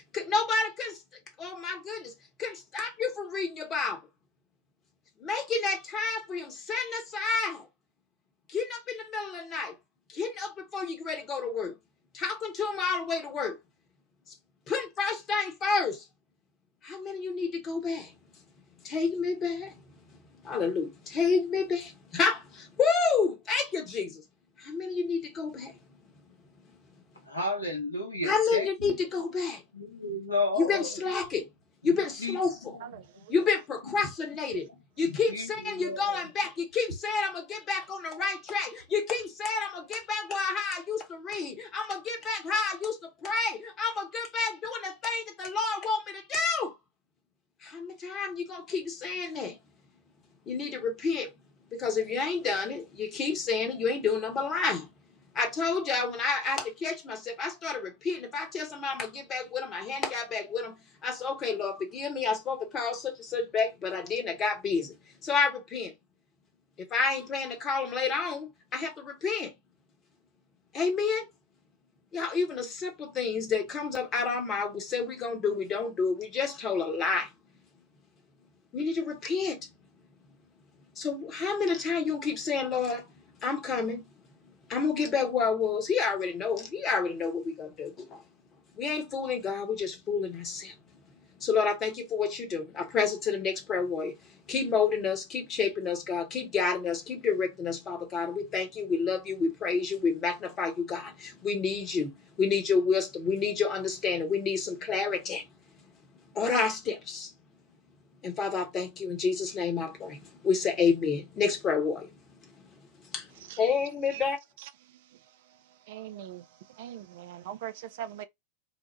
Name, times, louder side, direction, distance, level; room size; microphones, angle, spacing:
voice 1, 0.1-0.9 1.4-2.0 2.4-4.0 5.2-7.6 8.5-9.7 10.2-11.7 12.2-13.5 14.7-15.9 17.0-18.0 18.9-19.7 20.5-21.8 22.1-22.4 22.8-24.1 24.7-25.7 28.2-29.6 30.6-31.4 31.8-32.5 33.3-34.6 35.0-35.3 35.6-41.0 41.2-42.9 43.2-46.0 46.3-46.7 48.0-49.5 50.5-51.3 51.8-54.8 55.4-60.7 61.0-64.9 65.3-65.9 66.9-68.5 68.7-68.9 69.2-69.5 70.7-71.2 72.1-72.9 73.2-77.2 78.7-79.5 81.0-83.0 83.4-84.0 84.7-87.9 88.8-90.6 91.4-94.1 94.5-101.0 101.4-102.1 102.4-105.4 106.4-107.3 108.2-110.2 110.4-111.9 113.6-114.4, left 5 dB, 30° left, 1.0 m, -29 dB
voice 2, 27.2-29.0 29.7-31.0 31.8-33.2 33.8-33.9 34.5-36.3 38.1-38.2, left 2 dB, 85° left, 1.1 m, -34 dB
voice 3, 115.9-118.2, right 11 dB, 55° right, 0.3 m, -41 dB
2.9 x 2.1 x 3.1 m
figure-of-eight pair, 90°, 0 cm